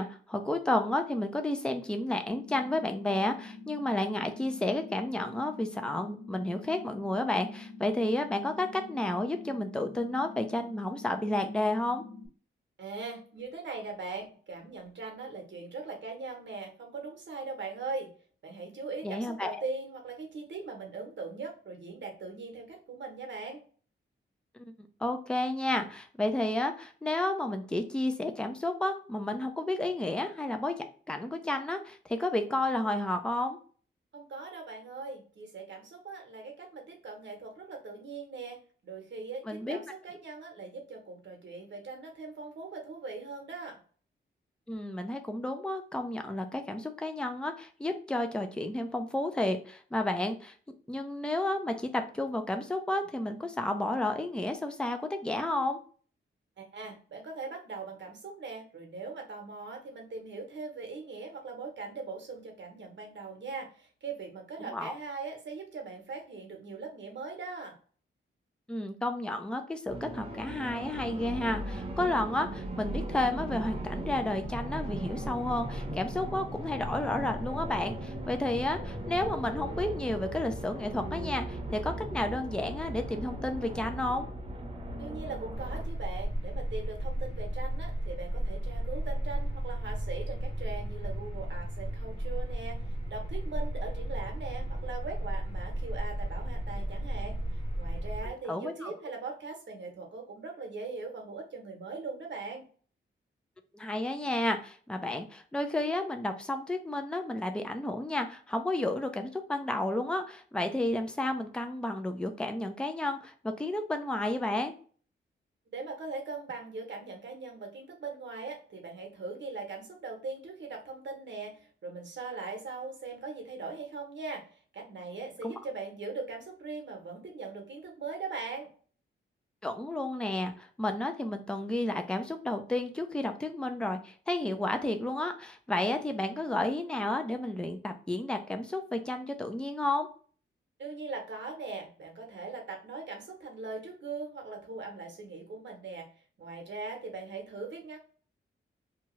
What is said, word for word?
Hồi cuối tuần á, thì mình có đi xem triển lãm tranh với bạn bè á, nhưng mà lại ngại chia sẻ cái cảm nhận á, vì sợ mình hiểu khác mọi người á bạn. Vậy thì á, bạn có cái cách nào giúp cho mình tự tin nói về tranh mà không sợ bị lạc đề không? À, như thế này nè bạn, cảm nhận tranh á, là chuyện rất là cá nhân nè, không có đúng sai đâu bạn ơi. Bạn hãy chú ý cảm Vậy hả xúc đầu bạn? tiên hoặc là cái chi tiết mà mình ấn tượng nhất rồi diễn đạt tự nhiên theo cách của mình nha bạn. Ừm, ô nha. Vậy thì á, nếu mà mình chỉ chia sẻ cảm xúc á, mà mình không có biết ý nghĩa hay là bối cảnh cảnh của tranh á, thì có bị coi là hời hợt không? Không có đâu bạn ơi, chia sẻ cảm xúc á, là cái cách mà tiếp cận nghệ thuật rất là tự nhiên nè. Đôi khi á, chính Mình biết cảm mà. xúc cá nhân á, là giúp cho cuộc trò chuyện về tranh nó thêm phong phú và thú vị hơn đó. Ừm, mình thấy cũng đúng á, công nhận là cái cảm xúc cá nhân á, giúp cho trò chuyện thêm phong phú thiệt. Mà bạn, nhưng nếu á, mà chỉ tập trung vào cảm xúc á, thì mình có sợ bỏ lỡ ý nghĩa sâu xa của tác giả không? À, bạn có thể bắt đầu bằng cảm xúc nè, rồi nếu mà tò mò á, thì mình tìm hiểu thêm về ý nghĩa hoặc là bối cảnh để bổ sung cho cảm nhận ban đầu nha. Cái việc mà kết Cũng hợp cả ổn. hai á, sẽ giúp cho bạn phát hiện được nhiều lớp nghĩa mới đó. Ừm, công nhận á, cái sự kết hợp cả hai á, hay ghê ha. Có lần á, mình biết thêm á, về hoàn cảnh ra đời tranh á, vì hiểu sâu hơn, cảm xúc á, cũng thay đổi rõ rệt luôn á bạn. Vậy thì á, nếu mà mình không biết nhiều về cái lịch sử nghệ thuật á nha, thì có cách nào đơn giản á, để tìm thông tin về tranh không? Đương nhiên là cũng có chứ bạn. Để mà tìm được thông tin về tranh á, thì bạn có thể tra cứu tên tranh hoặc là họa sĩ trên các trang như là Google Arts and Culture nè, đọc thuyết minh ở triển lãm nè, hoặc là quét qua mã Q R tại bảo tàng chẳng hạn. Ngoài ra thì Thử mới YouTube được. hay là podcast về nghệ thuật á, cũng rất là dễ hiểu và hữu ích cho người mới luôn đó bạn. Hay á nha. Mà bạn, đôi khi á, mình đọc xong thuyết minh á, mình lại bị ảnh hưởng nha, không có giữ được cảm xúc ban đầu luôn á. Vậy thì làm sao mình cân bằng được giữa cảm nhận cá nhân và kiến thức bên ngoài vậy bạn? Để mà có thể cân bằng giữa cảm nhận cá nhân và kiến thức bên ngoài á, thì bạn hãy thử ghi lại cảm xúc đầu tiên trước khi đọc thông tin nè, rồi mình so lại sau xem có gì thay đổi hay không nha. Cách này á, sẽ Cũng giúp cho bạn giữ được cảm xúc riêng mà vẫn tiếp nhận được kiến thức mới đó bạn. chuẩn luôn nè. Mình á, thì mình từng ghi lại cảm xúc đầu tiên trước khi đọc thuyết minh rồi, thấy hiệu quả thiệt luôn á. Vậy á, thì bạn có gợi ý nào á, để mình luyện tập diễn đạt cảm xúc về tranh cho tự nhiên không? Đương nhiên là có nè, bạn có thể là tập nói cảm xúc thành lời trước gương hoặc là thu âm lại suy nghĩ của mình nè. Ngoài ra thì bạn hãy thử viết ngắn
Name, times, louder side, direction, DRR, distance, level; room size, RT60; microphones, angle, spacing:
voice 1, 0.0-12.0 19.0-19.6 24.5-24.7 25.0-33.6 39.5-39.8 44.7-50.5 50.9-55.8 64.7-64.9 68.7-84.3 98.2-99.0 103.7-114.7 125.4-125.5 129.6-140.1, left 1 dB, 5° left, 6 dB, 0.4 m, -31 dB
sound 1, 2.3-12.3, left 3 dB, 70° left, 0.5 m, -46 dB
voice 2, 12.8-18.1 18.4-23.6 34.1-43.8 56.6-67.8 85.0-92.8 93.1-102.6 115.7-124.4 124.7-128.7 140.8-146.1 146.4-148.0, right 4 dB, 65° right, 2 dB, 0.9 m, -40 dB
sound 2, 69.9-85.8, right 1 dB, 30° right, 0.8 m, -38 dB
sound 3, 85.5-98.3, right 1 dB, 25° left, 1.0 m, -34 dB
2.8 x 2.3 x 3.0 m, 0.43 s
wide cardioid pair, 100°, 20 cm